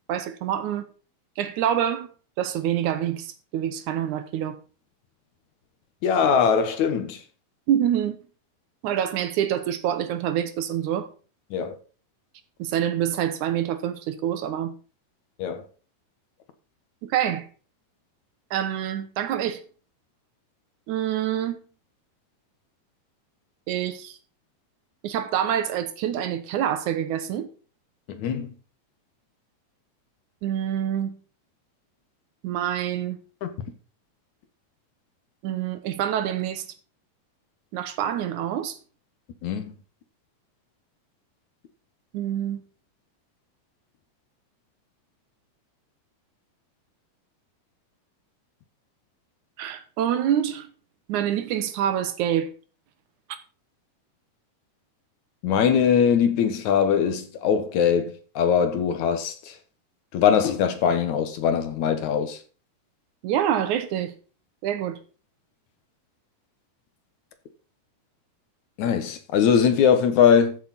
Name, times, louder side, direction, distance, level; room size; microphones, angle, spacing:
voice 1, 0.1-0.9 1.4-2.1 2.4-4.6 7.7-8.2 8.8-11.1 12.6-14.8 17.0-17.5 18.5-19.6 20.9-21.6 23.7-24.2 25.0-27.5 30.4-31.2 32.4-33.2 35.4-36.7 37.7-38.8 42.1-42.6 49.6-50.7 51.1-52.5 63.2-64.1 64.6-65.0, right 10 dB, 70° right, 2.2 m, -26 dB
voice 2, 6.0-7.2 11.5-11.8 15.4-15.6 28.1-28.5 33.4-33.7 39.4-39.7 55.4-59.6 60.1-62.4 68.8-70.6, left 7 dB, 70° left, 2.4 m, -21 dB
13.5 x 7.4 x 4.1 m
omnidirectional pair, 3.8 m